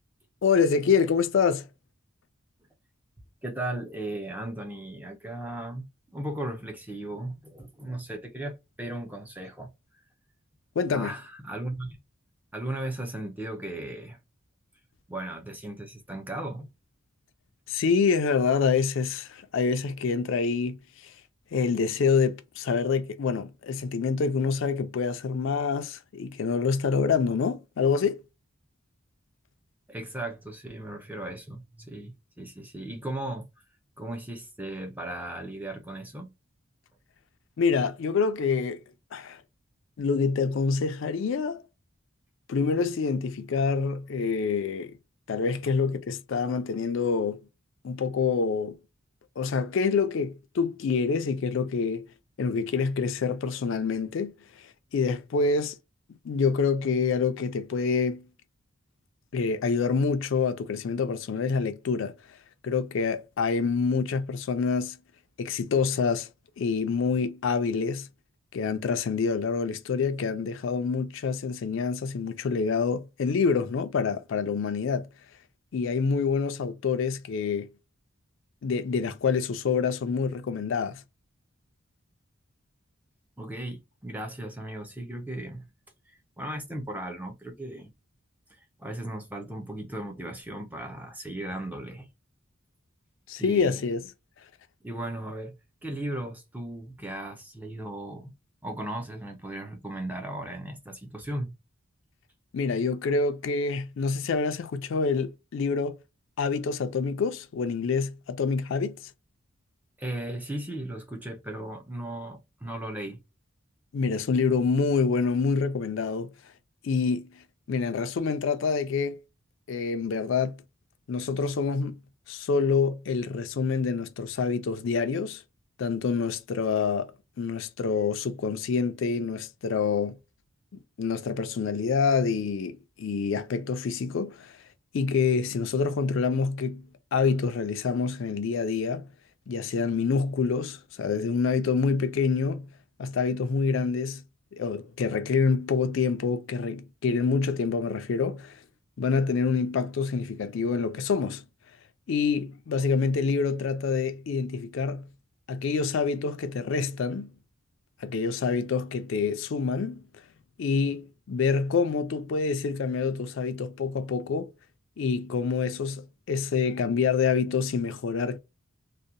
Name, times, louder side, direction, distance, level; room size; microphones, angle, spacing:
voice 1, 0.4-1.7 10.8-11.1 17.7-21.1 21.5-28.2 37.6-38.8 39.1-39.4 40.0-41.6 42.5-44.9 45.3-47.4 47.8-48.8 49.4-52.0 52.4-55.8 56.2-58.3 59.3-62.1 62.6-65.0 65.4-66.3 66.6-68.1 68.5-75.1 75.7-77.7 78.6-81.0 93.3-94.0 102.5-106.0 106.4-109.1 113.9-116.3 116.8-117.3 117.7-119.2 119.7-120.5 121.1-122.0 122.3-125.4 125.8-127.1 127.4-130.2 131.0-134.6 134.9-136.9 137.1-139.1 139.5-142.7 143.0-144.2 144.5-148.6 149.0-151.4 152.1-155.0 155.5-157.3 158.0-160.0 160.6-164.5 165.0-168.4, left 5 dB, 60° left, 0.3 m, -26 dB
voice 2, 3.4-9.7 10.9-12.0 12.5-14.2 15.1-16.7 29.9-33.5 34.0-36.3 83.4-85.7 86.4-87.9 88.5-92.1 93.4-93.8 94.8-95.6 95.8-98.3 98.6-101.5 110.0-113.2, right 1 dB, 10° right, 0.4 m, -36 dB
2.7 x 2.1 x 2.4 m
head